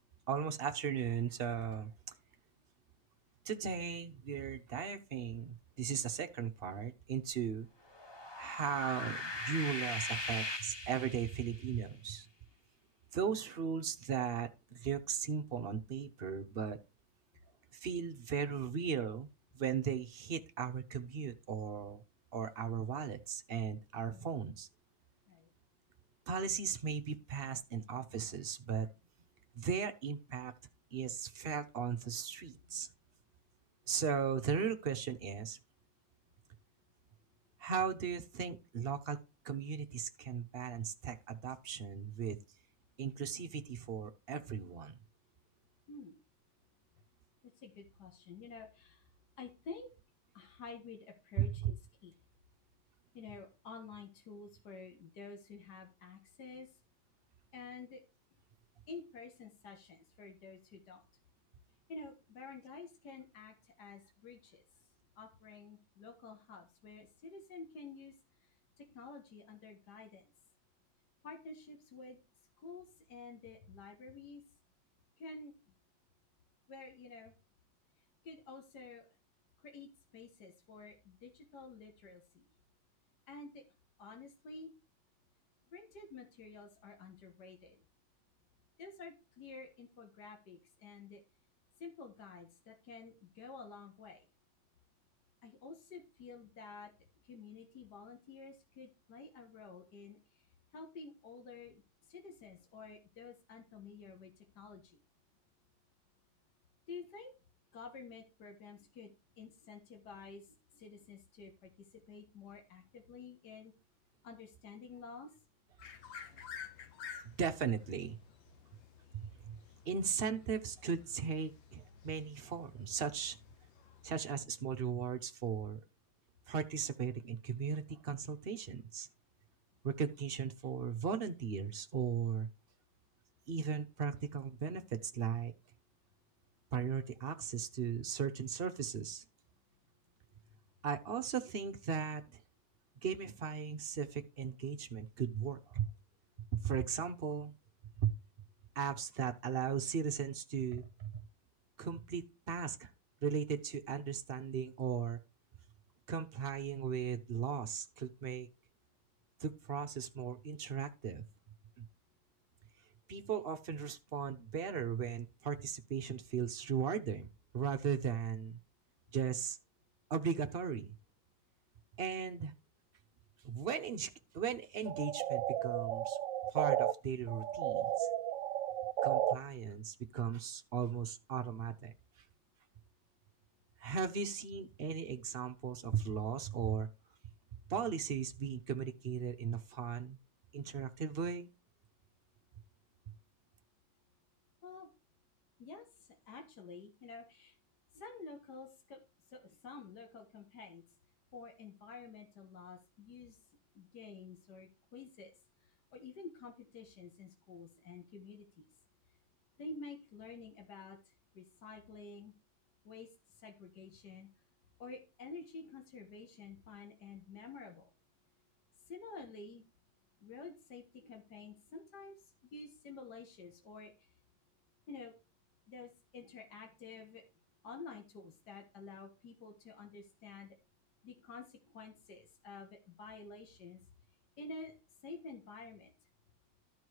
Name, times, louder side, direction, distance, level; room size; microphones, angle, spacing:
voice 1, 0.3-1.9 3.4-7.7 8.4-12.3 13.1-16.8 17.7-19.3 19.5-22.0 22.3-24.7 26.3-28.9 29.6-30.5 30.9-32.9 33.9-35.6 37.6-39.2 39.4-42.4 43.0-45.0 51.4-51.7 117.4-118.2 119.1-119.6 119.9-123.4 124.0-125.8 126.5-129.1 129.8-132.5 133.5-135.5 136.7-139.2 140.8-142.4 143.0-145.9 146.5-147.5 148.0-148.2 148.8-151.2 151.8-152.9 153.2-155.2 156.1-158.5 159.4-161.2 161.8-161.9 163.1-167.3 167.5-168.6 169.1-169.6 170.1-171.0 172.0-172.5 173.4-176.2 176.5-178.1 179.0-181.9 183.8-186.9 187.7-190.2 190.5-191.5 193.1-193.2, right 7 dB, 55° right, 0.6 m, -37 dB
sound 1, 7.9-11.6, left 2 dB, 35° left, 0.4 m, -40 dB
voice 2, 45.9-46.2 47.6-49.0 49.4-49.9 50.3-51.8 52.0-52.1 53.1-56.7 57.5-58.0 58.9-61.0 61.9-64.6 65.2-68.1 68.8-70.3 71.2-72.2 72.6-74.4 75.2-75.5 76.7-77.3 78.2-79.1 79.6-82.5 83.3-83.6 84.0-84.7 85.7-87.8 88.8-91.2 91.8-94.2 95.4-96.9 97.2-100.4 100.7-101.8 102.1-105.0 106.9-107.3 107.7-113.7 114.2-115.3 194.6-194.9 195.6-197.6 197.9-199.0 199.3-200.8 201.3-203.4 203.8-205.3 205.9-208.7 209.6-211.0 211.3-212.3 212.9-213.1 213.4-214.3 214.8-217.9 218.9-219.7 220.2-222.2 222.5-224.1 224.9-225.2 225.7-227.2 227.6-230.6 231.0-233.8 234.4-234.7 235.0-235.9, left 4 dB, 60° left, 2.0 m, -50 dB
sound 2, 115.8-124.1, left 7 dB, 75° left, 1.7 m, -53 dB
sound 3, 174.9-176.9 177.3-179.3, right 13 dB, 75° right, 1.2 m, -33 dB
12.5 x 4.7 x 4.7 m
omnidirectional pair, 2.1 m